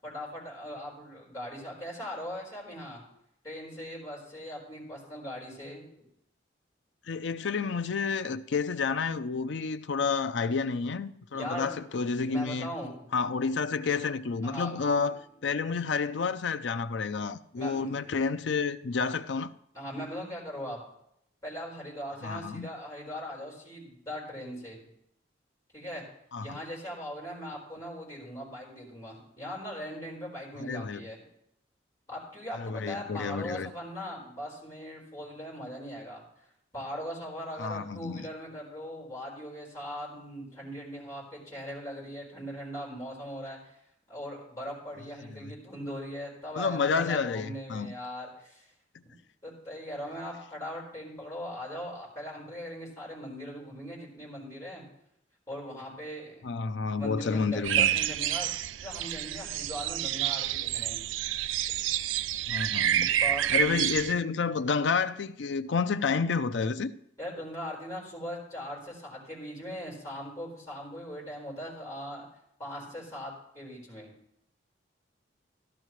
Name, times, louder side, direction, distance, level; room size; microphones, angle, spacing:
voice 1, 0.0-3.0 3.4-5.9 11.3-11.8 12.2-13.0 13.6-13.7 14.4-15.1 17.6-18.1 19.7-20.8 21.4-24.9 25.7-26.0 26.4-31.2 32.1-36.2 36.7-43.8 44.1-48.7 49.0-49.1 49.4-54.8 55.5-56.4 56.9-58.5 58.8-61.0 63.2-63.9 67.2-72.3 72.6-74.1, equal, 15° left, 4.8 m, -40 dB
voice 2, 7.1-12.7 13.1-19.5 22.2-22.7 26.3-26.6 30.6-31.0 32.6-33.7 37.6-38.3 45.4-45.5 46.5-47.9 56.4-58.0 62.5-63.1 63.5-66.9, left 5 dB, 70° left, 0.5 m, -30 dB
sound 1, 57.6-64.1, right 11 dB, 85° right, 0.4 m, -28 dB
14.0 x 11.5 x 3.2 m
head